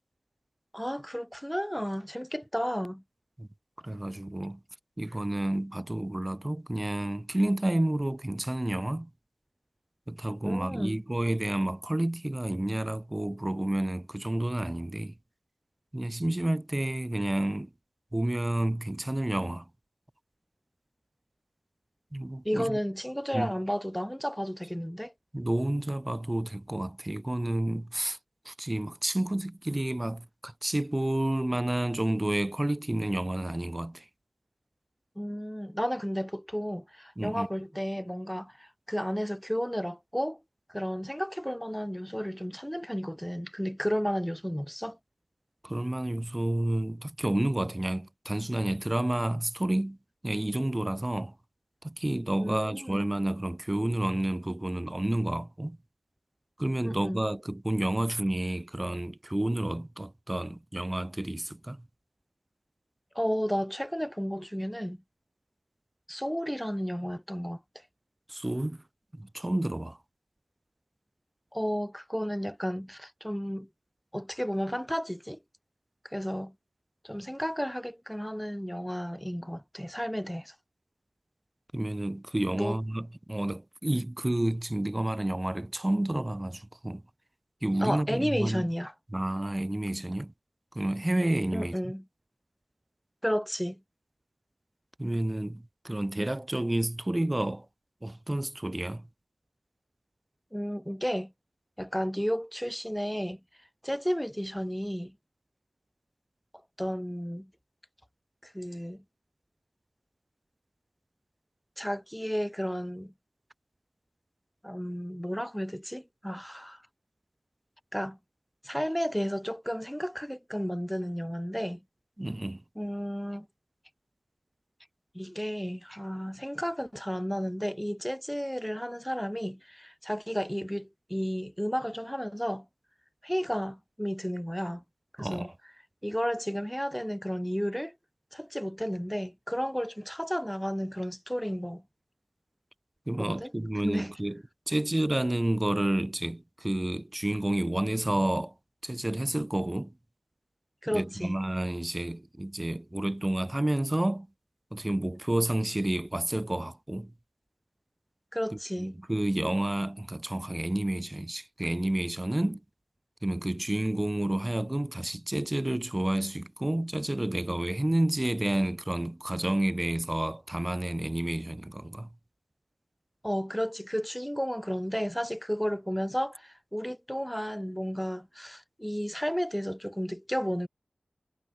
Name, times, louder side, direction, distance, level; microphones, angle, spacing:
voice 1, 0.7-3.0 10.4-11.0 22.4-25.1 35.2-40.4 40.7-45.0 52.4-53.0 56.8-57.2 63.2-65.0 66.1-67.6 71.5-73.7 74.1-75.4 76.0-76.5 77.0-80.6 82.5-82.8 87.8-88.9 91.5-92.0 93.2-93.8 100.5-101.3 101.8-103.4 103.8-105.1 106.8-107.5 108.4-109.0 111.8-113.1 114.6-116.8 117.9-118.2 118.6-121.8 122.8-123.5 125.1-132.7 133.2-134.8 135.2-135.5 136.0-137.9 138.3-141.8 143.2-143.5 143.8-144.1 150.8-151.4 158.3-159.0 173.2-180.7, equal, 5° left, 0.4 m, -32 dB
voice 2, 3.8-4.6 5.0-9.1 10.1-15.1 15.9-17.7 18.1-19.7 22.1-22.8 23.3-23.5 25.3-28.2 28.4-34.1 37.2-37.5 45.6-50.0 50.2-51.4 51.8-55.8 56.6-61.8 68.3-68.8 69.1-70.0 81.7-87.0 87.6-88.7 89.1-90.3 90.7-91.7 95.0-97.7 98.0-99.0 122.2-122.6 135.2-135.5 143.1-148.5 148.8-149.9 150.9-154.3 154.7-157.1 158.5-162.6 163.2-172.1, right 1 dB, 20° right, 1.0 m, -30 dB
wide cardioid pair, 75°, 0 cm